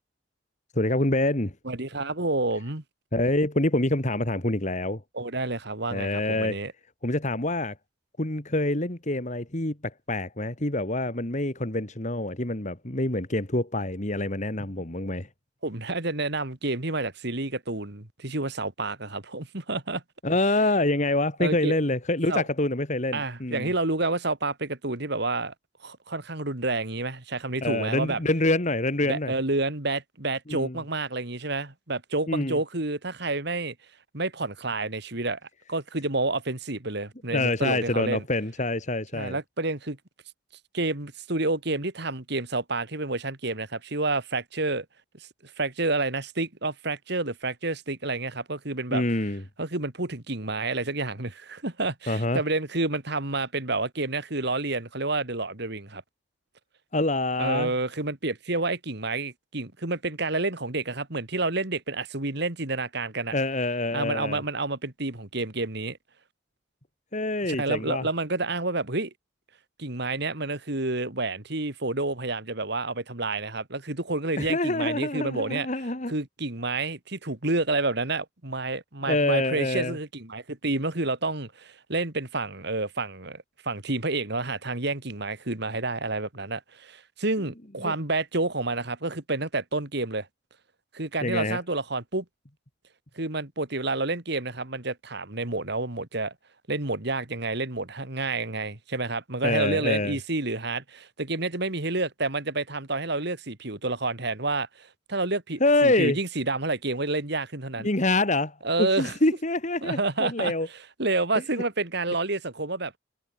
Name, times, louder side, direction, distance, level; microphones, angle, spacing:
voice 1, 0.7-1.5 3.1-5.0 5.9-6.6 7.0-7.7 8.2-15.3 20.2-23.7 27.6-29.3 30.5-30.8 32.3-32.6 37.3-39.4 48.9-49.4 52.1-52.4 56.9-57.7 63.3-64.4 67.1-68.1 74.4-76.1 79.0-80.0 87.8-87.9 91.2-91.6 99.4-100.2 105.6-106.2 107.8-110.7, left 2 dB, 40° left, 2.5 m, -26 dB
voice 2, 1.6-2.8 5.1-6.7 15.6-20.0 21.4-21.8 22.3-22.4 23.1-25.5 25.8-28.2 29.1-33.7 34.1-35.4 35.7-38.2 39.1-40.0 40.7-44.8 45.1-49.0 49.6-56.0 57.4-63.3 63.9-66.0 67.5-69.1 69.8-75.7 76.1-90.3 90.9-92.2 93.1-96.3 96.7-107.9 108.6-109.1 109.8-113.0, right 2 dB, 60° right, 2.8 m, -29 dB
head